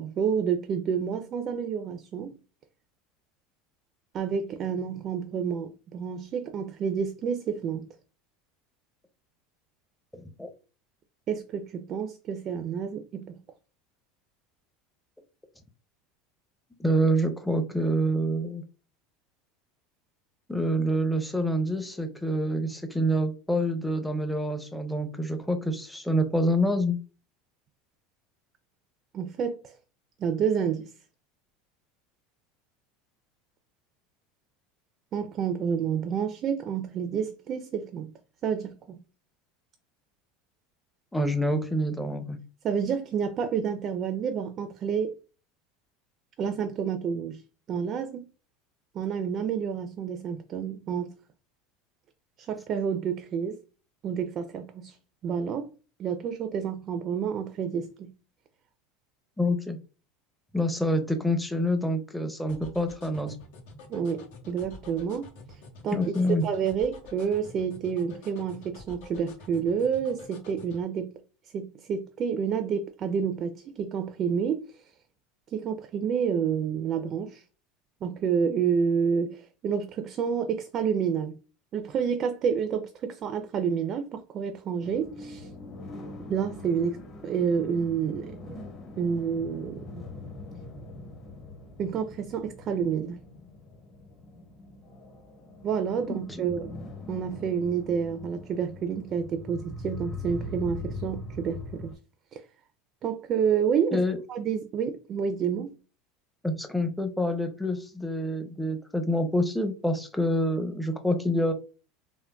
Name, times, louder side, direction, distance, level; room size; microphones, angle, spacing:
voice 1, 0.0-2.4 4.1-7.9 11.3-13.4 29.1-29.7 30.2-30.9 35.1-38.1 38.4-39.0 42.6-45.2 46.4-47.4 47.7-48.3 48.9-51.1 52.4-53.6 54.0-55.0 55.2-55.7 56.0-58.1 63.9-66.1 66.4-71.2 71.5-74.8 75.5-77.4 78.0-81.4 81.7-85.5 86.3-88.6 89.0-90.0 91.8-93.2 95.6-96.7 97.1-102.0 102.3-102.4 103.0-104.0 104.3-105.7, right 7 dB, 40° right, 0.4 m, -29 dB
voice 2, 10.1-10.5 16.8-18.6 20.5-27.0 41.1-42.4 59.4-59.8 60.5-63.4 65.9-66.4 96.1-96.2 103.9-104.2 106.4-111.5, equal, 5° left, 0.6 m, -27 dB
sound 1, 62.5-70.8, left 3 dB, 80° left, 1.1 m, -47 dB
sound 2, 84.8-101.9, left 2 dB, 35° left, 1.0 m, -42 dB
3.6 x 2.1 x 2.2 m
supercardioid pair, 110°, 0 cm